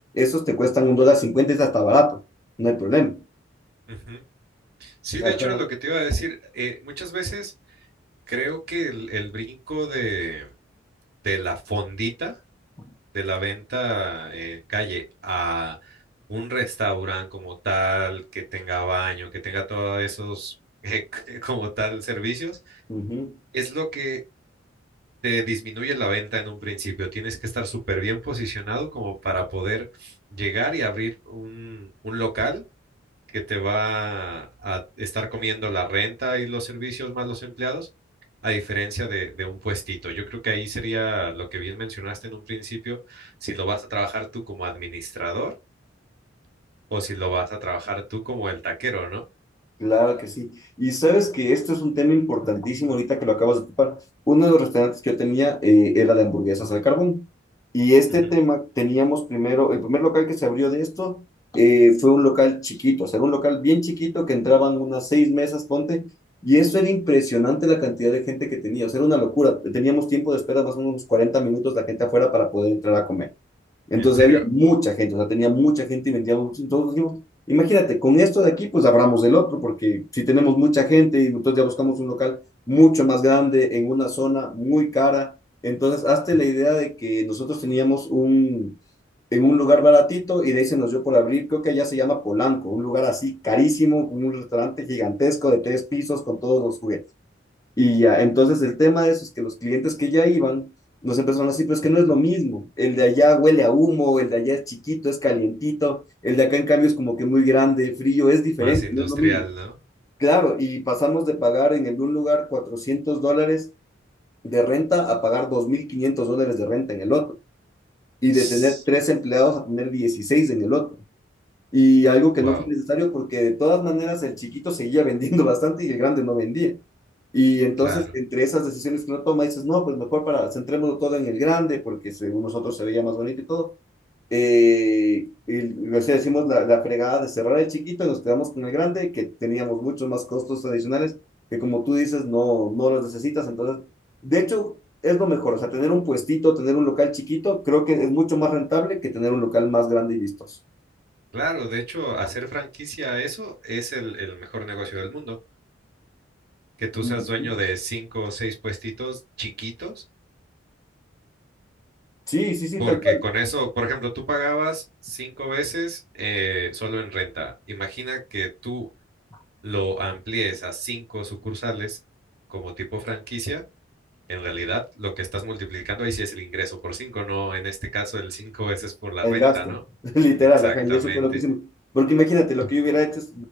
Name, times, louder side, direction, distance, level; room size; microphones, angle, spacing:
voice 1, 0.1-2.2 2.6-3.2 5.2-5.6 22.9-23.3 49.8-50.5 50.8-54.0 54.3-57.3 57.7-61.2 61.5-66.1 66.4-73.3 73.9-77.2 77.5-82.4 82.7-85.3 85.6-88.7 89.3-97.0 97.8-100.7 101.0-109.4 110.2-113.7 114.4-117.3 118.2-121.0 121.7-126.8 127.3-133.7 134.3-141.2 141.5-143.8 144.2-144.8 145.0-150.5 157.0-157.5 162.3-163.2 179.2-179.7 180.0-181.7 181.9-183.4, left 1 dB, 20° left, 0.7 m, -20 dB
voice 2, 3.9-4.2 4.8-7.5 8.3-10.5 11.2-12.4 13.1-16.0 16.3-20.5 20.8-22.8 23.5-24.2 25.2-32.6 33.3-37.9 38.4-45.5 46.9-49.2 74.0-74.4 108.6-109.7 118.3-118.8 122.4-122.6 127.8-128.0 151.3-155.4 156.8-160.0 162.8-168.9 169.6-172.0 172.5-173.6 174.3-179.8 180.6-181.4, right 2 dB, 60° right, 1.2 m, -28 dB
3.1 x 3.0 x 2.6 m
head